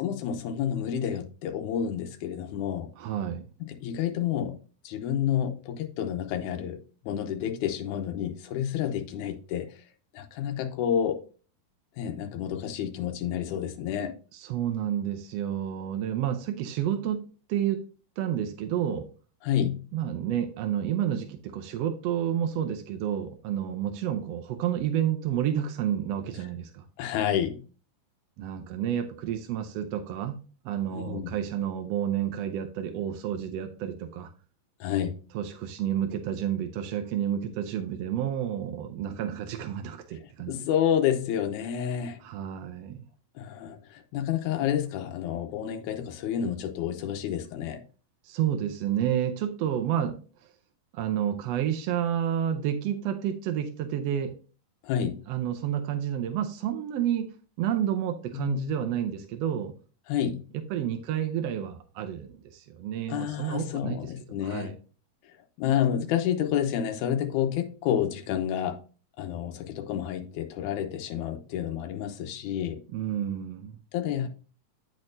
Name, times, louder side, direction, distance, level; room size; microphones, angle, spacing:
voice 1, 0.0-2.9 3.6-4.6 4.8-9.7 10.1-11.2 12.0-14.2 19.4-19.8 27.0-27.6 30.9-31.4 34.8-35.2 40.5-42.2 43.4-47.8 54.8-55.2 58.3-58.7 60.1-60.4 63.1-64.7 65.6-68.8 69.2-72.8 73.9-74.3, left 9 dB, 75° left, 2.2 m, -29 dB
voice 2, 3.0-3.5 14.3-17.8 18.2-19.1 19.9-26.8 28.4-30.4 30.6-34.3 35.3-40.5 42.2-43.1 48.2-50.2 50.9-54.3 55.3-57.3 57.6-59.7 60.5-64.1 64.4-64.8 72.9-73.7, right 10 dB, 80° right, 1.4 m, -30 dB
8.7 x 6.2 x 2.6 m
omnidirectional pair, 3.8 m